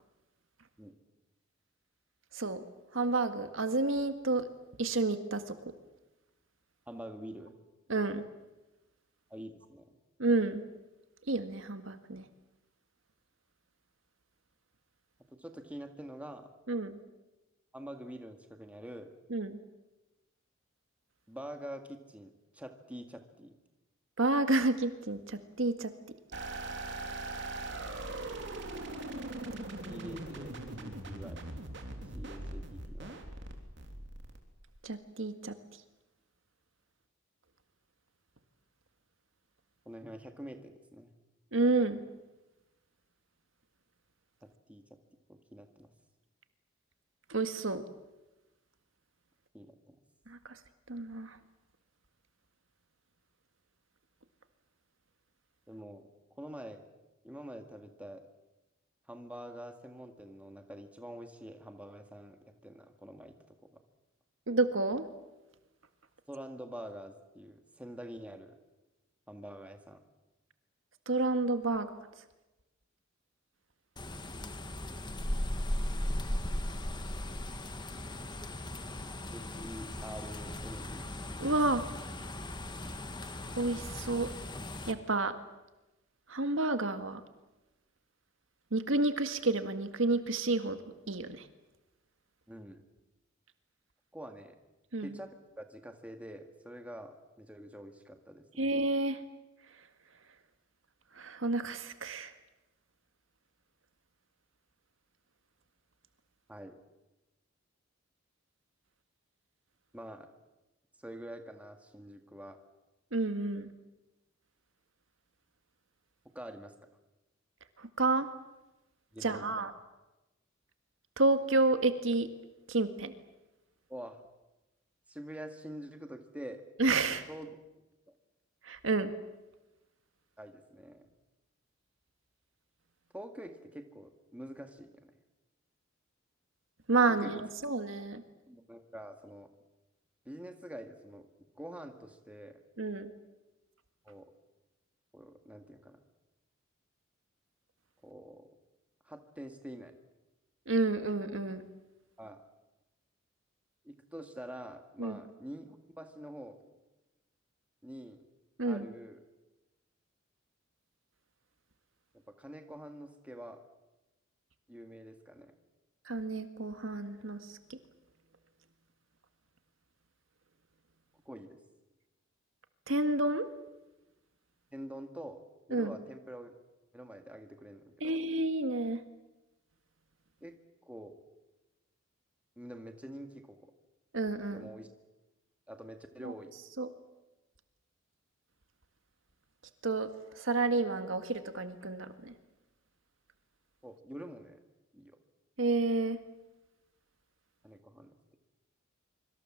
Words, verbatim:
うん、そうハンバーグ安住と一緒に行ったそこ。ハンバーグビル。うん。あ、いいですね。うんいいよねハンバーグね。あとちょっと気になってるのが、うん。ハンバーグビルの近くにあるうん。バーガーキッチンチャッティチャッティ。バーガーキッチンチャッティチャッティ。チャッティチャッティ。この辺はひゃく名店ですね。うん。チャッティチャッティ、気になってます。美味しそう。気になってます。お腹すいたな。でもこの前今まで食べたハンバーガー専門店の中で一番美味しいハンバーガー屋さんやってんな、この前行ったとこが。どこ？ストランドバーガーズっていう千駄木にあるハンバーガー屋さん。ストランドバーガーズ。うわ美味しそう。やっぱハンバーガーは肉肉しければ肉肉しいほどいいよね。うん。ここはね、ケチャップが自家製で、それがめちゃくちゃ美味しかったです、ね。へえ。お腹すく。はい。まあ、それぐらいかな、新宿は。うんうん。他ありますか？他じゃあ、東京駅近辺。お渋谷、新宿と来て、うん。はいですね。東京駅って結構難しいよね。まあね、そうね。なんか、その、ビジネス街でそのご飯としてうん。こう、こうなんていうのかな、こう発展していない。うんうんうん。あ、行くとしたら、うん。まあ日本橋の方にうあん。る、やっぱ金子半之助は有名ですかね。金子半之助。ここいいです。天丼天丼と、う要はん。天ぷらを目の前で揚げてくれるんだえー、けど、いいね。結構、でもめっちゃ人気ここ。うんうでん。も美味しい。あとめっちゃ量多い。そう。きっとサラリーマンがお昼とかに行くんだろうね。お、夜もね、いいよ。へえ。金子半之助。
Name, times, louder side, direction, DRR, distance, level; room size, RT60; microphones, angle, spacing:
voice 1, 2.9-4.5 4.8-5.7 7.9-8.2 10.2-10.6 11.3-12.2 16.7-17.0 19.3-19.6 24.2-25.9 34.8-35.6 41.5-42.0 47.3-47.8 50.3-50.4 50.9-51.4 64.5-65.0 71.1-71.9 81.4-81.8 83.6-84.3 84.9-85.3 86.3-87.2 88.7-90.8 91.1-91.5 94.9-95.1 98.6-99.2 101.2-102.3 113.1-113.7 117.8-118.3 119.2-119.7 121.2-122.3 122.7-123.1 126.8-127.2 128.6-129.1 136.9-138.2 142.8-143.1 150.7-151.6 155.0-155.2 158.6-158.8 166.1-167.6 172.9-173.5 175.7-175.9 178.0-179.0 184.1-184.7 186.2-186.3 186.8-186.9 189.8-190.1 190.4-192.3 195.6-196.2, right 2 dB, 75° right, 9 dB, 1.8 m, -30 dB
voice 2, 6.9-7.6 9.3-10.0 15.3-16.5 17.7-19.1 21.3-23.5 29.8-31.4 32.1-33.1 39.9-41.1 44.4-45.0 45.3-45.9 49.5-50.0 55.7-56.1 56.4-56.8 57.2-58.2 59.1-62.4 62.6-63.8 66.3-68.6 69.3-70.0 79.3-81.0 92.5-92.8 94.1-94.6 95.0-98.7 106.5-106.8 109.9-110.3 111.0-112.6 116.3-116.7 119.1-119.7 123.9-124.2 125.1-126.6 127.3-127.6 128.1-128.2 130.4-131.1 133.1-135.1 137.1-137.4 138.5-139.5 140.3-141.3 141.6-142.6 144.0-144.3 145.1-146.0 148.0-148.5 149.0-149.9 152.2-152.4 153.8-156.6 157.8-158.2 158.6-159.2 162.3-163.6 164.7-165.5 171.3-171.6 174.7-176.6 176.9-178.2 180.4-180.6 180.8-181.2 182.6-183.7 184.5-184.9 185.7-186.5 193.8-194.6 194.9-195.2 197.6-198.2, equal, 5° right, 5 dB, 2.0 m, -46 dB
sound 1, 26.3-34.8, right 2 dB, 60° right, 3.4 m, -41 dB
sound 2, 74.0-84.9, left 1 dB, 20° left, 1.9 m, -37 dB
25.5 x 24.5 x 7.5 m, 1.0 s
head